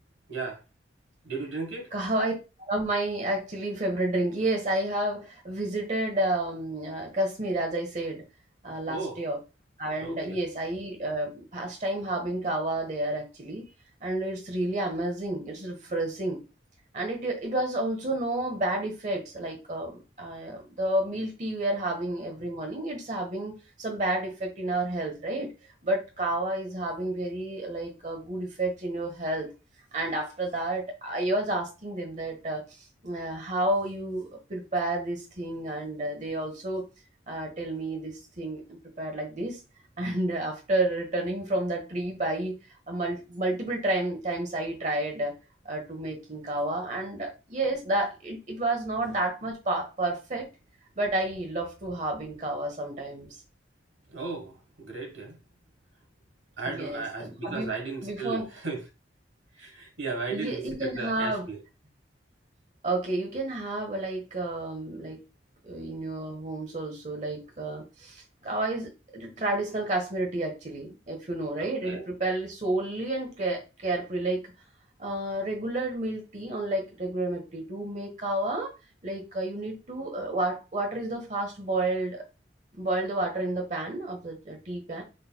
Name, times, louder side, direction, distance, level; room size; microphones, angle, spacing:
voice 1, 0.3-0.6 1.2-1.9 8.9-9.2 10.0-10.4 54.1-55.4 56.6-58.8 59.6-61.6 71.6-72.0, right 3 dB, 75° right, 1.4 m, -35 dB
voice 2, 1.9-2.3 2.7-8.2 8.6-9.4 9.8-13.6 14.0-16.4 16.9-23.5 23.8-25.5 25.8-29.5 29.9-34.2 34.5-36.8 37.3-39.6 40.0-42.6 42.9-45.3 45.6-50.5 51.0-53.4 56.6-57.7 58.0-58.5 60.3-61.5 62.8-65.2 65.6-74.5 75.0-78.7 79.0-82.2 82.7-85.0, right 1 dB, 40° right, 1.1 m, -30 dB
5.4 x 4.0 x 2.2 m
head